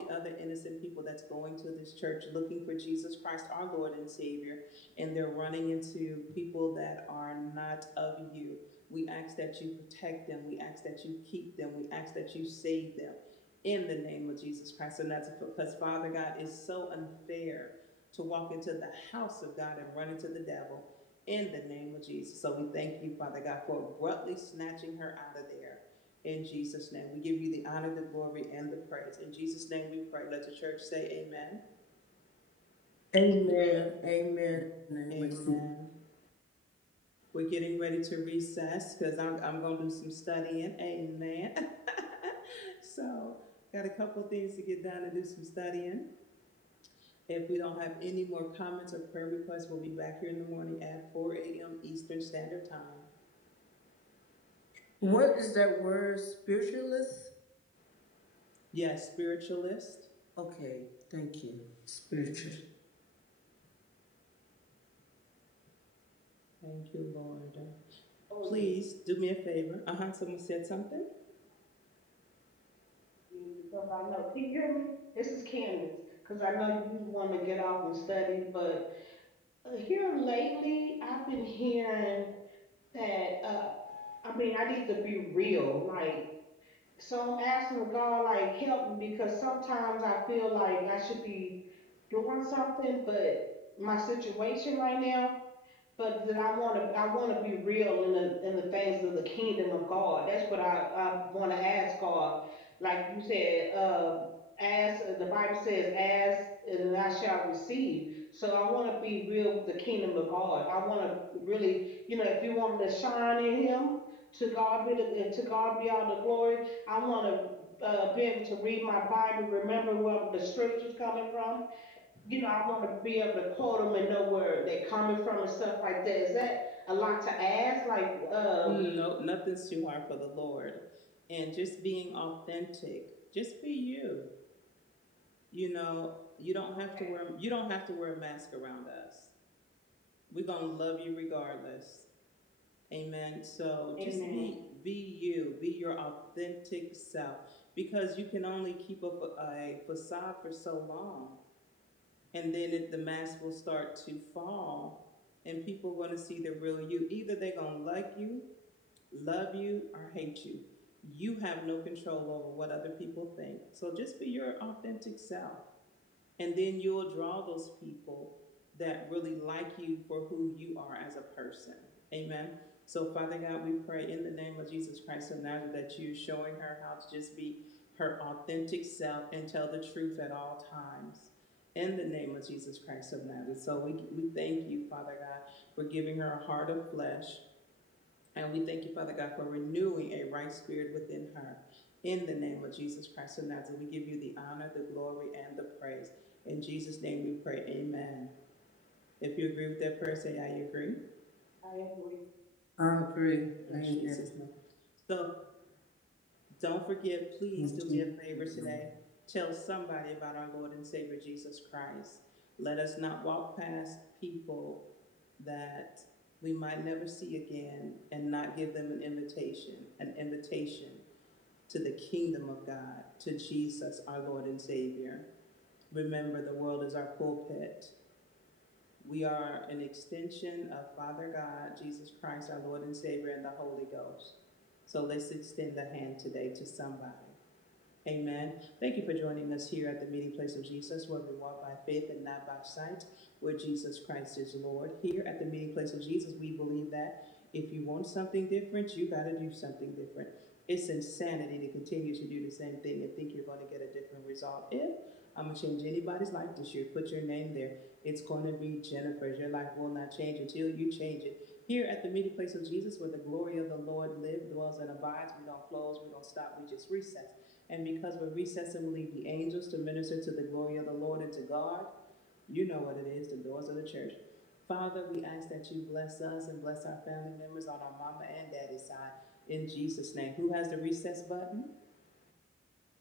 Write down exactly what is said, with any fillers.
other innocent people that's going to this church looking for Jesus Christ, our Lord and Savior, and they're running into people that are not of you. We ask that you protect them. We ask that you keep them. We ask that you save them in the name of Jesus Christ. And that's because, Father God, it's so unfair to walk into the house of God and run into the devil in the name of Jesus. So we thank you, Father God, for abruptly snatching her out of there. In Jesus' name, we give you the honor, the glory, and the praise. In Jesus' name we pray. Let the church say amen. Amen. Amen. Amen. Amen. We're getting ready to recess because I'm, I'm going to do some studying. Amen. So, got a couple things to get done and do some studying. If we don't have any more comments or prayer requests, we'll be back here in the morning at four a m Eastern Standard Time. What is that word, spiritualist? Yes, spiritualist. Okay, thank you. Spiritual. Thank you, Lord. Please do me a favor. Uh-huh, someone said something? Because I know, can you hear me? This is Candace. Because I know you want to get off and study, but here lately, I've been hearing that, uh, I mean, I need to be real, like, so I'm asking God, like, help me, because sometimes I feel like I should be doing something, but my situation right now, but that I want to, I want to be real in the in the things of the kingdom of God. That's what I, I want to ask God. Like you said, uh, ask, the Bible says, ask and I shall receive. So I want to be real with the kingdom of God. I want to really, you know, if you want me to shine in Him, to God be the, to God be all the glory. I want to uh, be able to read my Bible, remember where the scriptures coming from. You know, I want to be able to quote them and know where they're coming from and stuff like that. Is that a lot to ask? Like, um, no, nothing's too hard for the Lord. And just being authentic, just be you. You know, you don't have to wear you don't have to wear a mask around us. We're gonna love you regardless. Amen. So just Amen. be be you, be your authentic self, because you can only keep up a, a facade for so long, and then if the mask will start to fall, and people want to see the real you. Either they're gonna like you, love you, or hate you. You have no control over what other people think. So just be your authentic self. And then you'll draw those people that really like you for who you are as a person. Amen. So Father God, we pray in the name of Jesus Christ of Nazareth that you're showing her how to just be her authentic self and tell the truth at all times. In the name of Jesus Christ of Nazareth. So we, we thank you, Father God, for giving her a heart of flesh. And we thank you, Father God, for renewing a right spirit within her. In the name of Jesus Christ of Nazareth, we give you the honor, the glory, and the praise. In Jesus' name we pray, amen. If you agree with that prayer, say, I agree. I agree. I agree. In Jesus' name. So, don't forget, please do me a favor today. Tell somebody about our Lord and Savior, Jesus Christ. Let us not walk past people that we might never see again and not give them an invitation, an invitation to the kingdom of God, to Jesus, our Lord and Savior. Remember, the world is our pulpit. We are an extension of Father God, Jesus Christ, our Lord and Savior, and the Holy Ghost. So let's extend the hand today to somebody. Amen. Thank you for joining us here at the meeting place of Jesus, where we walk by faith and not by sight, where Jesus Christ is Lord. Here at the meeting place of Jesus, we believe that if you want something different, you got to do something different. It's insanity to continue to do the same thing and think you're going to get a different result. If I'm going to change anybody's life this year, put your name there. It's going to be Jennifer's. Your life will not change until you change it. Here at the meeting place of Jesus, where the glory of the Lord lives, dwells, and abides, we don't close, we don't stop, we just recess. And because we're recessing, we leave the angels to minister to the glory of the Lord and to God. You know what it is, the doors of the church. Father, we ask that you bless us and bless our family members on our mama and daddy side. In Jesus' name. Who has the recess button?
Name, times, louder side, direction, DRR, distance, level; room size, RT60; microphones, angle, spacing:
voice 1, 0.0-8.6 8.9-13.2 13.6-17.7 18.1-20.8 21.3-25.8 26.2-31.6 35.1-35.9 37.3-43.4 43.7-46.0 47.0-53.1 58.7-59.9 62.2-62.6 66.6-68.1 68.4-71.1 83.8-84.3 85.4-85.5 122.2-122.3 128.6-133.0 133.3-134.3 135.5-139.2 140.3-142.0 142.9-151.4 152.3-154.9 155.4-158.4 159.1-160.6 161.0-165.6 166.4-168.3 168.7-171.7 172.1-172.5 172.9-181.2 181.7-187.4 188.3-196.1 196.4-198.3 199.2-201.0 203.7-204.5 205.1-205.3 206.6-208.9 209.3-212.2 212.6-214.0 214.2-214.8 215.4-215.9 216.4-221.0 221.3-225.3 225.9-227.9 229.0-234.3 234.9-237.4 238.0-271.9 272.5-281.7, left 1 dB, 40° left, 4 dB, 0.9 m, -39 dB
voice 2, 33.1-34.6 34.9-35.5 55.0-57.2 60.4-60.8 61.1-61.6 61.9-62.6 202.8-204.1 207.6-208.0 208.6-208.8, left 2 dB, 75° left, 6 dB, 0.9 m, -31 dB
voice 3, 68.3-68.7 73.3-75.9 76.2-79.1 79.6-82.3 82.9-83.7 84.2-86.2 87.0-91.5 92.1-93.4 93.8-95.4 96.0-104.2 104.6-114.0 114.3-121.9 122.2-126.6 126.9-128.8 137.0-137.1 144.0-144.5 201.6-202.2, left 1 dB, 25° left, -7 dB, 2.8 m, -32 dB
9.2 x 4.1 x 5.0 m, 0.97 s
head